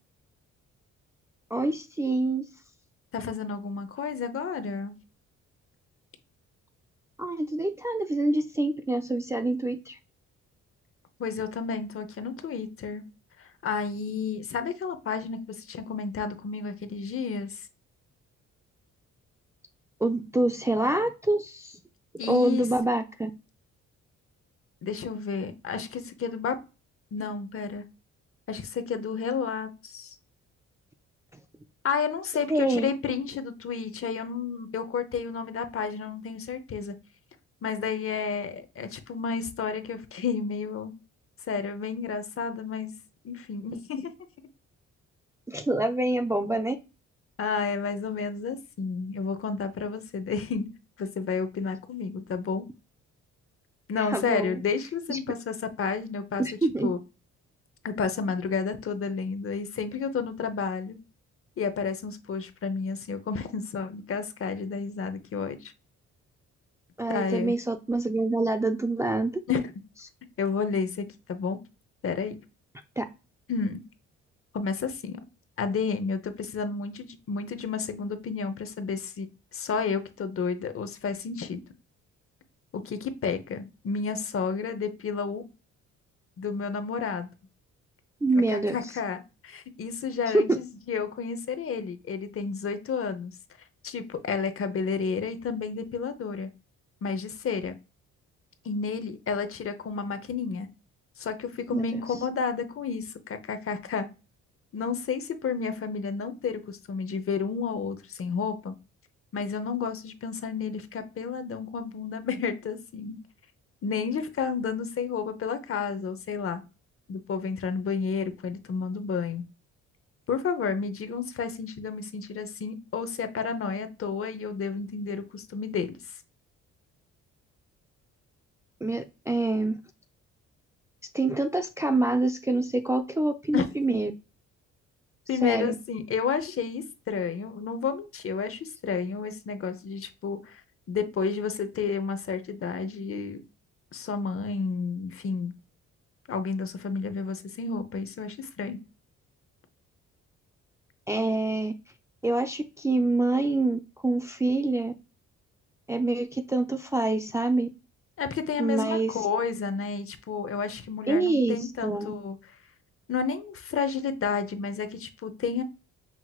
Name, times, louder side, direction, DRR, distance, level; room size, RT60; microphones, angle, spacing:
voice 1, 1.5-2.4 7.2-10.0 20.0-21.8 22.3-23.3 32.5-32.9 45.5-46.8 54.1-54.5 55.1-55.2 56.4-56.9 67.0-69.3 73.0-73.1 88.2-88.7 90.3-90.6 101.7-102.0 128.8-129.8 131.1-134.1 135.4-135.7 151.1-151.7 152.2-154.9 155.9-157.7 158.6-159.2 161.1-162.1, right 2 dB, 10° right, 6 dB, 0.4 m, -26 dB
voice 2, 3.1-5.0 11.2-13.0 13.4-17.6 22.2-22.7 24.8-26.6 27.1-27.8 28.5-30.1 31.8-36.9 37.6-40.9 41.5-42.9 43.2-44.1 47.4-50.7 51.0-52.6 53.9-56.4 56.8-57.0 57.8-61.0 61.6-65.7 67.1-67.5 69.5-69.6 70.4-71.6 72.0-72.4 73.5-73.8 74.5-75.2 75.6-79.3 79.5-81.6 82.7-85.4 86.4-87.3 88.5-93.3 93.8-96.5 97.0-97.8 98.6-100.7 101.2-104.1 104.7-108.7 109.3-113.2 113.8-116.6 117.1-119.4 120.3-126.2 133.5-133.6 135.3-140.6 140.9-143.4 143.9-145.5 146.3-148.8 158.2-162.5 163.1-165.6, left 5 dB, 45° left, 10 dB, 0.8 m, -31 dB
5.7 x 2.9 x 2.3 m, 0.29 s
cardioid pair, 90°, 30 cm